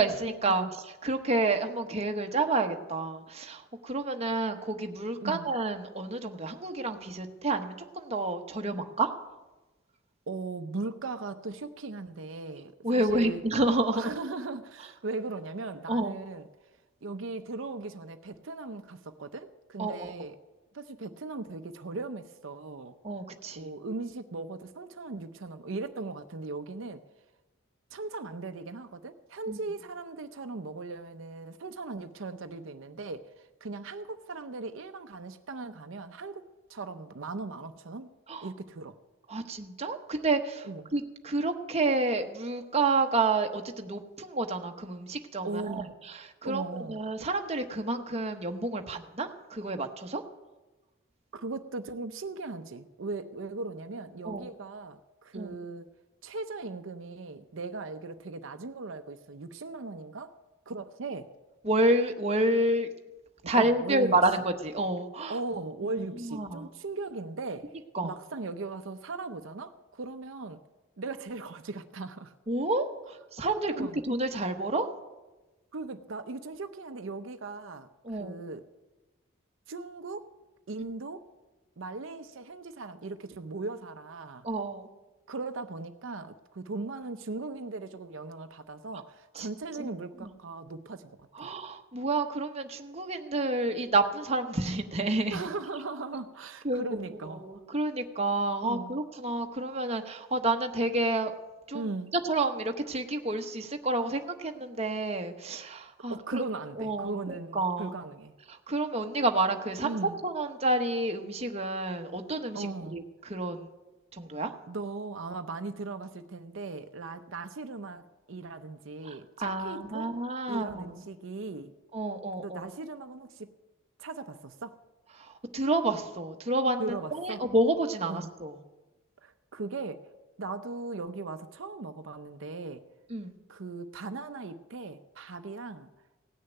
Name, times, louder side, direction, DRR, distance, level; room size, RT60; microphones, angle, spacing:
voice 1, 0.0-9.1 12.8-14.1 15.9-16.2 19.8-20.1 23.0-23.7 29.5-29.6 38.3-38.5 39.3-45.8 46.1-50.2 54.2-54.4 55.3-55.5 61.6-62.9 63.5-65.3 65.8-66.0 66.3-66.7 67.9-68.1 72.5-74.9 78.0-78.3 84.4-84.9 89.3-89.5 90.2-90.3 91.3-95.5 96.6-96.8 97.2-101.3 101.7-101.8 102.2-106.4 106.8-107.1 107.5-107.9 108.5-109.9 110.2-113.7 114.1-114.5 119.0-120.8 121.9-122.6 125.2-128.6 133.1-133.4, right 2 dB, 30° right, 4 dB, 0.9 m, -29 dB
voice 2, 10.3-13.4 13.9-16.5 17.0-20.4 20.7-22.9 23.5-27.0 27.9-36.4 36.7-38.1 38.4-38.9 40.6-40.8 45.4-45.9 46.4-47.0 51.3-55.9 56.2-60.4 60.7-61.3 63.5-64.1 65.3-67.7 68.0-70.6 71.0-72.3 73.6-74.0 75.7-78.6 79.7-80.3 80.7-81.2 81.8-84.5 85.3-91.1 91.4-91.5 95.3-97.5 98.6-99.0 101.7-102.1 106.1-108.4 109.8-110.2 112.5-113.0 114.7-120.2 120.5-121.7 122.4-123.5 124.0-124.8 126.8-127.4 128.1-128.3 129.2-130.0 130.4-132.8 133.5-135.9, right 3 dB, 70° right, 8 dB, 0.6 m, -38 dB
17.0 x 6.5 x 9.0 m, 1.1 s
head